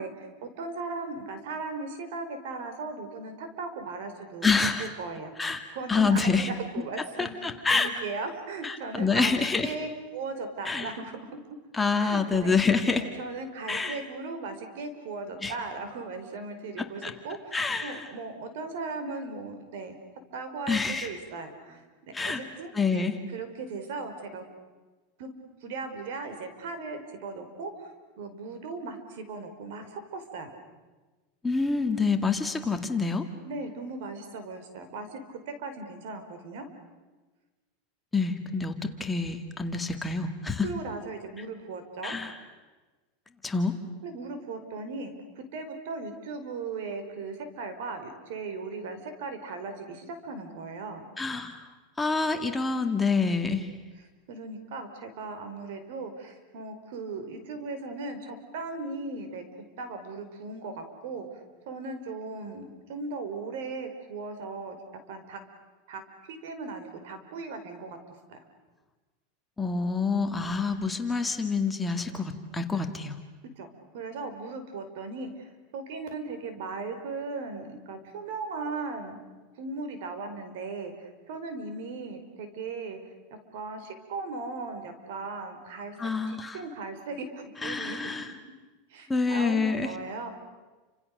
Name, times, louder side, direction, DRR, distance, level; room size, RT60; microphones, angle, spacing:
voice 1, 0.0-4.5 4.8-5.3 5.7-9.3 9.6-11.2 12.0-12.5 13.0-17.6 17.8-19.9 20.3-23.0 23.3-24.4 25.2-25.3 25.6-27.9 28.2-30.5 33.4-36.6 40.6-42.2 44.0-51.1 54.3-59.4 59.8-61.3 61.7-64.7 65.1-65.4 65.9-68.0 68.3-68.4 73.5-73.7 73.9-79.2 79.6-83.0 83.5-86.0 86.3-88.1 88.9-90.3, right 3 dB, 70° right, 7 dB, 4.9 m, -37 dB
voice 2, 4.4-4.9 5.4-6.5 7.2-7.9 8.6-9.7 10.7-10.9 11.7-13.0 13.7-14.0 15.4-15.5 16.8-17.1 17.5-18.1 20.7-21.1 22.1-22.4 22.7-23.2 31.4-33.2 38.1-40.7 42.0-42.4 43.4-43.7 51.2-51.6 52.0-53.7 69.6-73.2 86.0-86.6 87.6-88.3 89.1-89.9, left 4 dB, 10° left, 5 dB, 2.0 m, -27 dB
30.0 x 26.5 x 6.8 m, 1.2 s
supercardioid pair, 140°, 0 cm